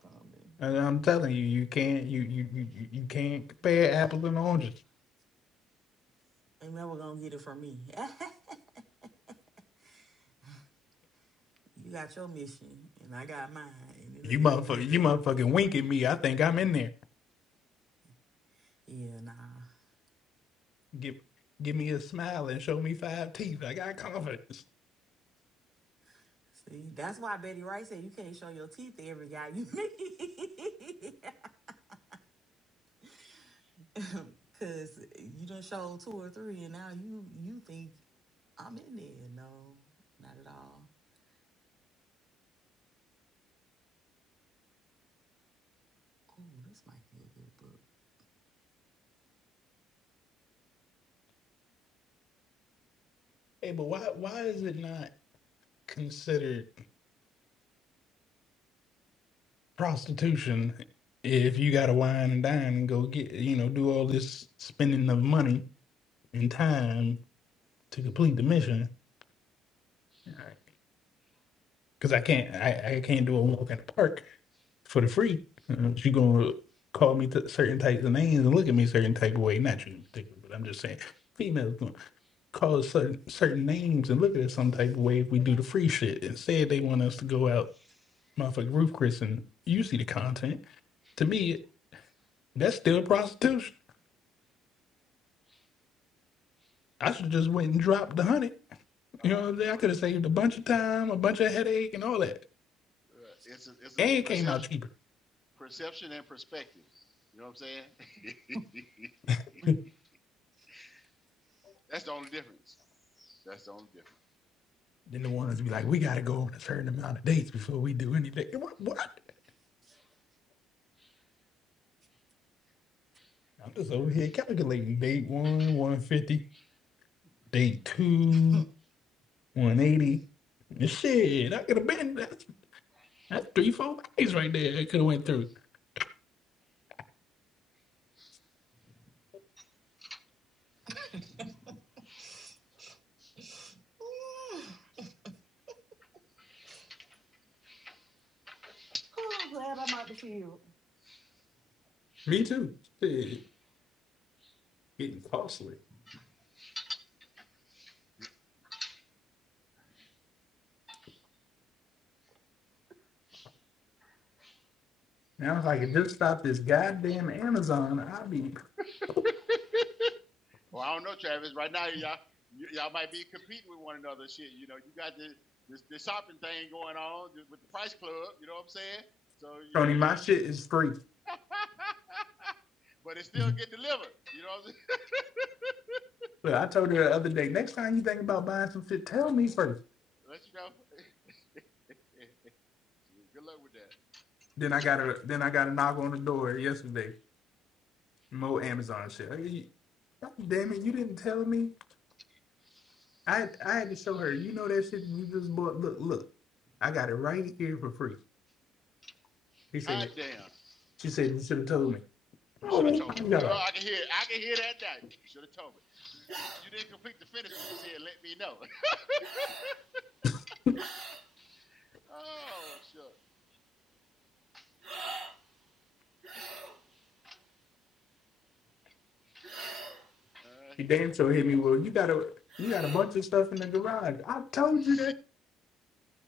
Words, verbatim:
And I'm telling you, you can't you you you you you can't compare apples and oranges. Ain't never gonna get it from me. You got your mission, and I got mine. And you motherfucker, you motherfucking wink at me. I think I'm in there. Yeah, nah. Give give me a smile and show me five teeth. I got confidence. See, that's why Betty Wright said you can't show your teeth to every guy you meet. Cause you done showed two or three, and now you you think I'm in there. No, not at all. Oh, this might be a good book. Hey, but why why is it not considered prostitution if you got to wine and dine and go get, you know, do all this spending of money and time to complete the mission? Because I can't, I, I can't do a walk in the park for the free. Uh, she gonna call me t- certain types of names and look at me certain type of way. Not you in particular, but I'm just saying, females gonna call us certain certain names and look at us some type of way if we do the free shit. Instead, they want us to go out, motherfucking roof Chris, and you see the content. To me, that's still prostitution. I should just went and dropped the honey. You know what I'm saying? I could have saved a bunch of time, a bunch of headache, and all that. Uh, it's a, it's a and it came out cheaper. Perception and perspective. You know what I'm saying? That's the only difference. That's the only difference. Then the ones be like, we got to go on a certain amount of dates before we do anything. What? what? I'm just over here calculating. Date one, one fifty. Date two, one eighty. Shit, I could have been. That's, that's three, four days right there. I could have went through. Oh, I'm glad I'm out the field. Me too. Shit. Getting costly. Now, if I could just stop this goddamn Amazon, I'll be. Well, I don't know, Travis. Right now, y'all, y'all might be competing with one another. Shit, you know, you got the this, this shopping thing going on with the Price Club. You know what I'm saying? So, Tony, know, my shit is free, but it still get delivered. You know what I'm saying? Well, I told her the other day, next time you think about buying some shit, tell me first. Let you know. Good luck with that. Then I got a then I got a knock on the door yesterday. More Amazon shit. God damn it, you didn't tell me. I I had to show her, you know that shit you just bought. Look, look. I got it right here for free. He said, God damn. She said you should have told me. You should have told me. No. Oh, I can hear I can hear that now. You should have told me. You didn't complete the finish. You said let me know. Oh, sure. Uh, he damn sure hit me. Well, you got a you got a bunch of stuff in the garage. I told you that.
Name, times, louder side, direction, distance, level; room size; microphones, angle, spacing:
voice 1, 0.0-0.6 2.7-2.8 6.6-8.6 9.0-9.4 9.8-10.7 11.8-15.1 18.9-19.8 26.1-26.2 26.7-31.8 32.1-32.2 33.0-37.9 38.6-39.9 40.2-40.9 46.4-47.8 108.2-108.3 110.6-110.7 119.8-120.0 128.3-128.6 140.9-143.0 143.4-145.4 145.7-145.8 146.6-146.9 149.2-150.7 170.7-170.9 171.9-172.0, right 3 dB, 30° right, 1.3 m, -44 dB
voice 2, 0.6-4.7 14.2-16.9 20.9-21.1 21.6-24.6 53.6-55.1 56.0-56.7 59.8-60.8 61.2-65.6 66.3-67.2 67.9-68.9 70.3-70.5 72.0-74.4 74.9-75.4 75.7-76.6 76.9-81.1 81.4-82.1 82.6-87.7 88.4-89.4 89.7-90.6 91.2-91.6 91.9-92.0 92.5-93.7 97.0-98.5 99.2-102.4 104.0-104.8 109.3-109.4 109.7-109.8 115.1-119.1 123.6-126.4 127.5-128.6 129.6-130.2 130.7-132.3 133.3-135.5 152.3-152.7 153.0-153.4 155.0-155.8 165.4-168.6 179.7-181.0 183.3-183.6 186.4-189.8 194.6-197.1 198.3-199.7 200.2-201.7 203.3-206.2 206.8-208.2 209.7-210.1 211.0-212.0 212.6-213.6 220.2-220.3 220.7-220.8 230.8-232.3 232.6-235.1, left 7 dB, 55° left, 0.9 m, -28 dB
voice 3, 99.2-99.8 103.1-104.7 105.6-107.0 107.3-108.6 109.0-109.7 110.7-111.0 111.9-112.8 113.2-114.2 115.2-115.4 119.9-120.0 121.0-121.1 123.2-123.3 123.7-124.4 125.4-125.8 132.9-133.4 138.2-138.4 139.6-139.7 140.0-140.2 142.1-142.4 143.2-143.3 146.4-147.2 147.6-148.1 148.5-149.5 149.8-150.0 151.0-151.3 152.1-152.3 153.3-153.4 154.4-154.5 156.1-156.3 156.6-157.0 157.4-157.5 157.7-158.3 158.7-159.0 160.0-160.1 160.9-161.2 163.3-163.5 164.0-164.6 165.8-166.0 167.1-167.2 168.8-170.2 170.5-172.2 172.5-175.3 175.7-179.0 179.4-180.1 181.3-182.5 182.8-186.0 190.2-191.4 192.1-192.3 193.1-194.2 194.6-195.5 202.7-203.1 204.1-204.4 205.0-205.1 209.0-209.1 209.5-210.8 212.6-220.0 220.5-220.6 221.4-223.1 224.5-224.7 227.2-227.4 229.3-229.7 230.3-230.8 234.8-235.1, left 1 dB, 5° left, 0.9 m, -41 dB
sound 1, 216.3-216.6 217.5-217.9 219.2-219.8 220.7-221.2 222.2-222.8 224.8-225.3 226.2-226.8 229.4-230.1 232.5-233.1, right 3 dB, 55° right, 2.3 m, -42 dB
15.5 x 6.8 x 3.3 m
cardioid pair, 115°, 0 cm